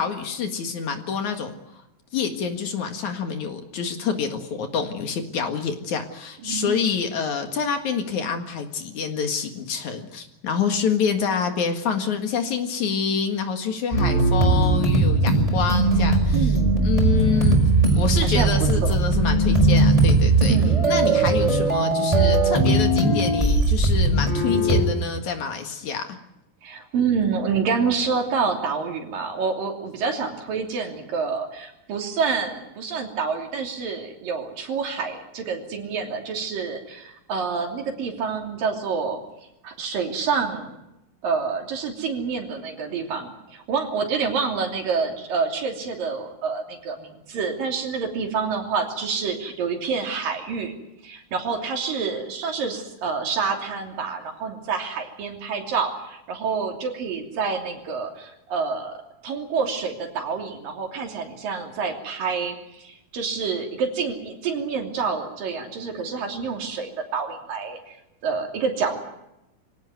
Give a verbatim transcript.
岛屿市其实蛮多那种夜间，就是晚上他们有就是特别的活动，有一些表演这样，所以呃在那边你可以安排几天的行程，然后顺便在那边放松一下心情，然后吹吹海风，又有阳光这样。嗯，我是觉得是真的是蛮推荐啊，对对对。那你还有什么就是特别的景点，你就是蛮推荐的呢？在马来西亚？嗯，你刚刚说到岛屿嘛，我我我比较想推荐一个不算不算岛屿，但是有出海这个经验的，就是呃那个地方叫做水上，呃就是镜面的那个地方，我忘我有点忘了那个呃确切的呃那个名字，但是那个地方的话，就是有一片海域。然后它是算是呃沙滩吧，然后你在海边拍照，然后就可以在那个呃通过水的导引，然后看起来你像在拍，就是一个镜镜面照这样，就是可是它是用水的导引来呃一个角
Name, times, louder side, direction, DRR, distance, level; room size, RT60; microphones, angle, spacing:
voice 1, 0.0-1.8 2.1-16.5 16.8-17.6 17.9-20.6 20.9-26.2, left 6 dB, 60° left, 6 dB, 3.0 m, -27 dB
voice 2, 6.4-6.8 16.3-16.9 18.2-18.9 20.5-21.3 26.6-39.2 39.6-40.7 41.2-50.7 51.0-59.0 59.2-68.0 68.2-69.0, right 5 dB, 70° right, 3 dB, 4.7 m, -27 dB
sound 1, 13.9-24.8, right 2 dB, 10° right, 5.2 m, -19 dB
24.5 x 17.5 x 9.5 m, 0.88 s
omnidirectional pair, 4.1 m